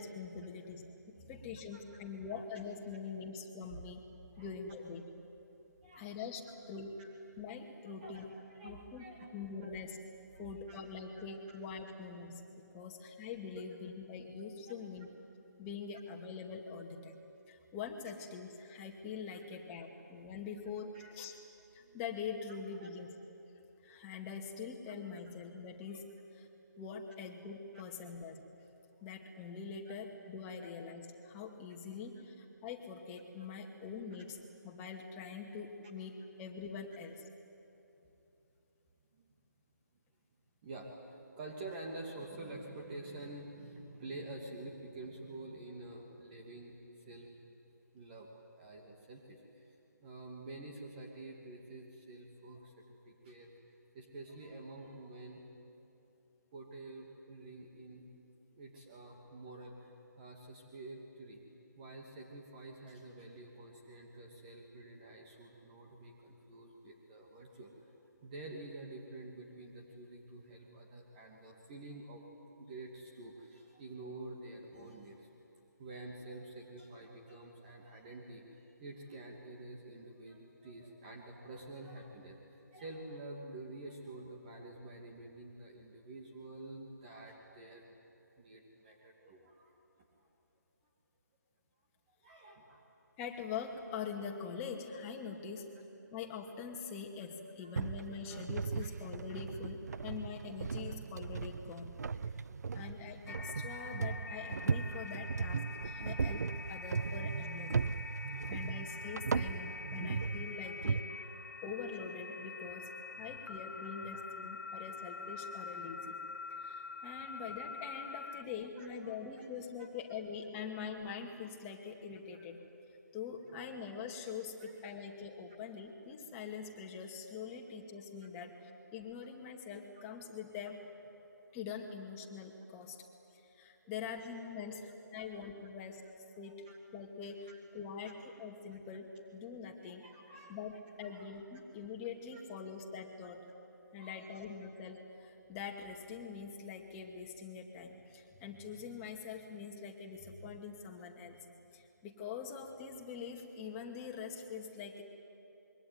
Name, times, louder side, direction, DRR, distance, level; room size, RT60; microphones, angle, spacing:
voice 1, 0.0-4.0 4.4-5.0 6.0-6.4 6.7-7.0 7.4-8.3 8.6-10.0 10.4-15.1 15.6-17.2 17.5-21.3 21.7-23.2 23.8-26.1 26.3-26.5 26.8-28.4 29.0-34.4 34.6-37.3 93.2-95.7 96.1-102.0 102.7-108.0 108.5-111.0 111.6-116.2 116.6-122.6 123.1-130.8 131.5-133.0 133.3-136.0 136.4-140.1 140.5-143.5 143.9-151.4 151.7-155.0, left 6 dB, 15° left, 1 dB, 2.3 m, -44 dB
voice 2, 1.2-1.8 2.2-2.6 3.7-3.8 4.3-4.5 5.8-6.1 7.0-7.1 8.0-9.3 9.6-9.7 10.3-10.8 11.1-11.6 12.7-12.9 19.3-19.4 20.9-21.1 21.8-22.0 22.5-22.9 39.1-39.2 40.6-47.3 47.9-48.3 48.6-53.5 53.9-55.4 56.5-58.1 58.5-61.4 61.7-67.9 68.2-72.2 72.6-75.3 75.8-87.9 88.4-90.0 92.2-92.8 97.6-97.9 98.8-98.9 99.9-100.3 100.8-100.9 102.1-102.9 108.0-108.5 110.1-110.2 110.6-110.7 111.1-111.2 113.2-113.3 113.8-114.3 118.0-118.1 118.8-119.5 119.8-119.9 124.6-124.7 127.5-127.6 133.8-134.2 134.6-134.8 135.1-135.4 136.5-136.8 137.5-137.6 138.0-138.1 139.8-140.6 141.0-141.3 142.3-142.4 144.0-144.4, right 2 dB, 30° right, 0 dB, 2.7 m, -49 dB
sound 1, 97.8-111.0, right 5 dB, 55° right, 0.6 m, -37 dB
sound 2, 103.3-118.4, left 4 dB, 60° left, 1.2 m, -45 dB
27.0 x 23.0 x 9.6 m, 3.0 s
figure-of-eight pair, 155°, 10 cm